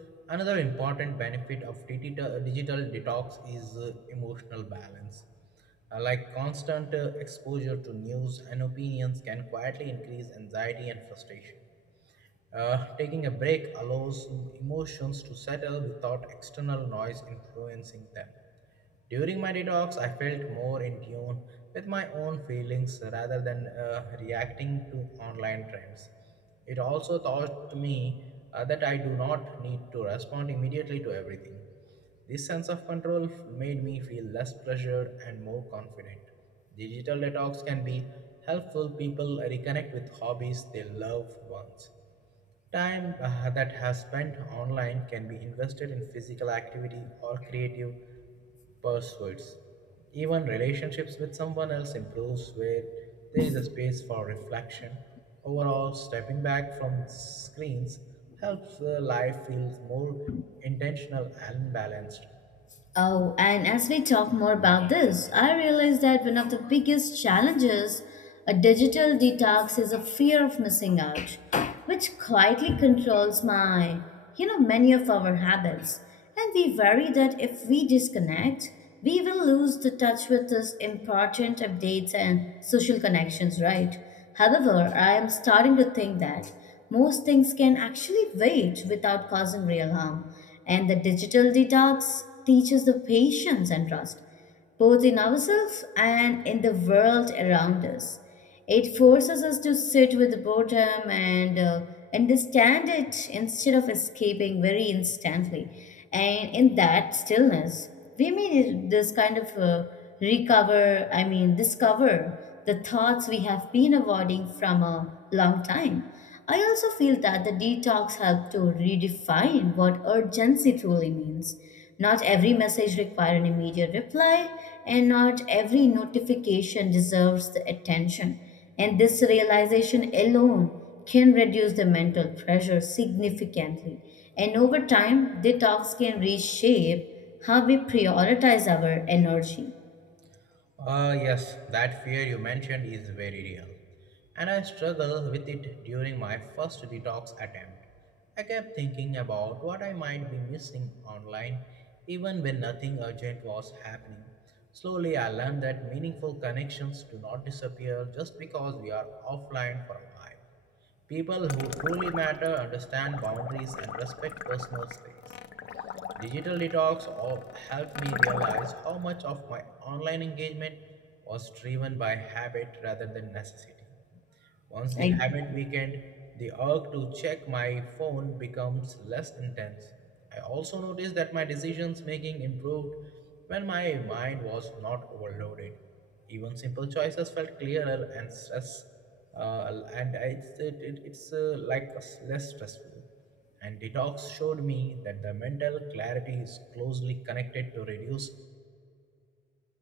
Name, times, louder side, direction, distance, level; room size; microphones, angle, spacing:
voice 1, 0.3-5.2 5.9-11.5 12.5-16.2 16.5-18.3 19.1-21.4 21.7-26.1 26.7-28.1 28.5-31.6 32.3-36.2 36.8-38.1 38.4-41.9 42.7-47.9 48.8-49.5 50.1-52.9 53.3-55.0 55.4-58.0 58.4-60.2 60.6-62.2 140.8-143.7 144.3-147.7 148.4-151.6 152.1-154.3 154.7-160.4 161.1-165.2 166.1-170.8 171.3-173.5 174.7-176.0 176.3-179.8 180.3-182.9 183.5-185.7 186.3-188.8 189.3-193.0 193.6-198.3, right 6 dB, 55° right, 1.2 m, -33 dB
voice 2, 62.9-74.0 74.4-76.0 76.4-78.7 79.0-84.0 84.3-86.5 86.9-90.3 90.7-94.1 94.8-98.2 98.7-107.9 108.2-109.9 110.2-112.4 112.7-128.4 128.8-130.8 131.1-134.0 134.4-137.1 137.4-139.7 175.0-175.2, left 7 dB, 40° left, 0.5 m, -23 dB
sound 1, 161.4-162.6 163.0-168.9, left 9 dB, 60° left, 0.8 m, -34 dB
30.0 x 13.0 x 8.5 m
cardioid pair, 90°, 20 cm